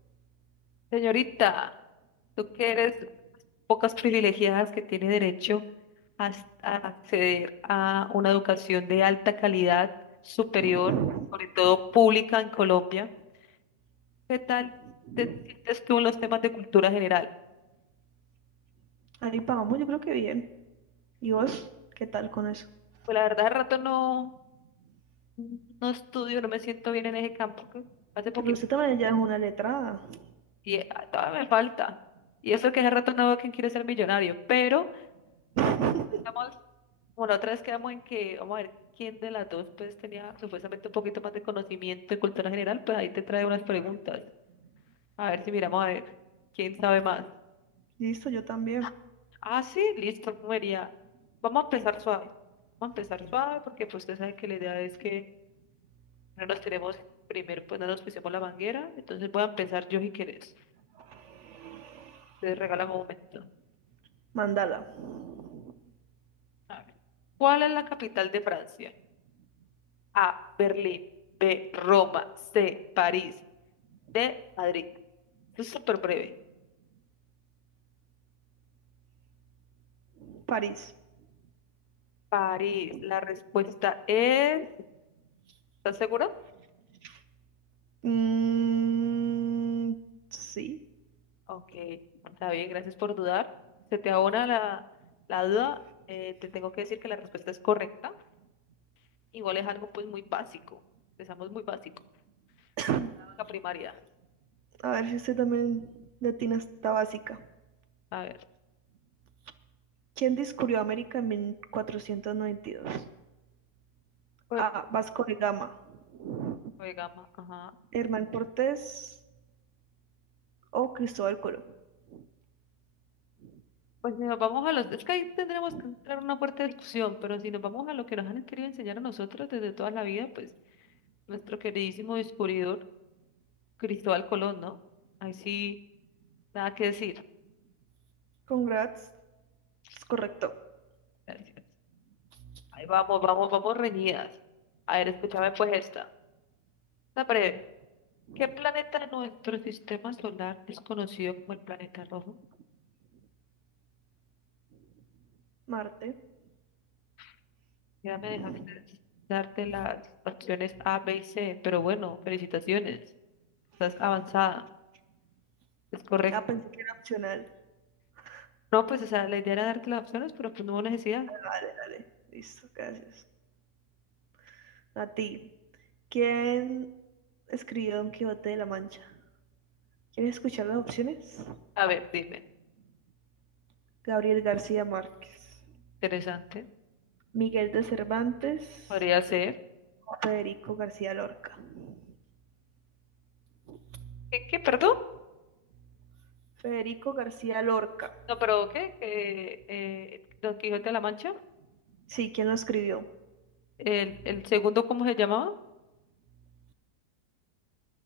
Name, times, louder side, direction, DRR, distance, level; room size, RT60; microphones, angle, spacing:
voice 1, 0.9-1.7 2.4-3.1 3.8-5.6 6.2-9.9 10.2-10.9 11.6-13.1 14.3-14.7 15.2-15.3 15.7-17.3 23.1-24.3 25.4-27.8 28.2-28.4 30.7-32.0 32.4-34.9 35.6-35.7 36.4-36.5 37.2-38.7 39.0-44.2 45.2-46.0 46.6-47.3 48.8-48.9 49.4-50.9 51.4-52.3 52.8-53.6 53.9-55.2 56.4-57.0 57.3-60.5 62.4-63.1 63.3-63.5 66.7-66.8 67.4-68.9 70.1-70.3 70.6-71.0 71.4-72.2 72.5-73.3 74.1-74.8 75.6-76.3 82.3-84.7 85.8-86.3 91.5-92.0 92.4-93.4 94.0-94.8 95.3-95.8 96.1-98.1 99.3-100.4 101.2-101.8 103.5-103.9 108.1-108.3 114.5-114.6 116.8-117.7 124.0-130.5 131.3-132.8 133.8-134.8 135.2-135.8 136.5-137.1 141.3-141.4 142.7-144.3 144.9-146.1 147.2-147.6 148.4-152.2 157.2-157.3 158.0-158.8 159.3-163.0 163.8-164.7 166.1-166.3 168.7-171.3 181.8-182.4 186.0-186.7 188.9-189.5 194.3-195.0 198.4-200.2 200.4-201.4 203.8-205.5, left 10 dB, 70° left, 15 dB, 1.1 m, -28 dB
voice 2, 10.6-11.3 15.1-15.4 19.2-20.4 21.2-21.7 22.0-22.7 28.4-30.3 35.6-36.2 48.0-48.9 61.0-62.3 64.3-65.7 80.2-80.9 82.9-83.0 87.0-87.2 88.0-89.9 90.3-90.8 102.8-103.4 104.8-105.9 106.2-107.4 110.2-113.1 114.6-116.6 117.9-119.1 120.7-121.6 122.1-122.2 123.4-123.5 125.7-125.8 138.5-138.9 140.0-140.5 148.3-148.4 155.7-156.1 158.2-158.6 166.3-167.4 168.2-168.5 171.3-172.0 172.3-173.2 174.5-174.6 175.0-175.5 176.1-176.9 177.5-179.1 180.2-181.6 184.1-185.6 187.3-188.9 190.1-192.0 193.7-194.1 196.6-198.1 202.1-203.1, right 8 dB, 70° right, 12 dB, 0.7 m, -30 dB
20.5 x 12.5 x 2.9 m, 1.1 s
omnidirectional pair, 1.7 m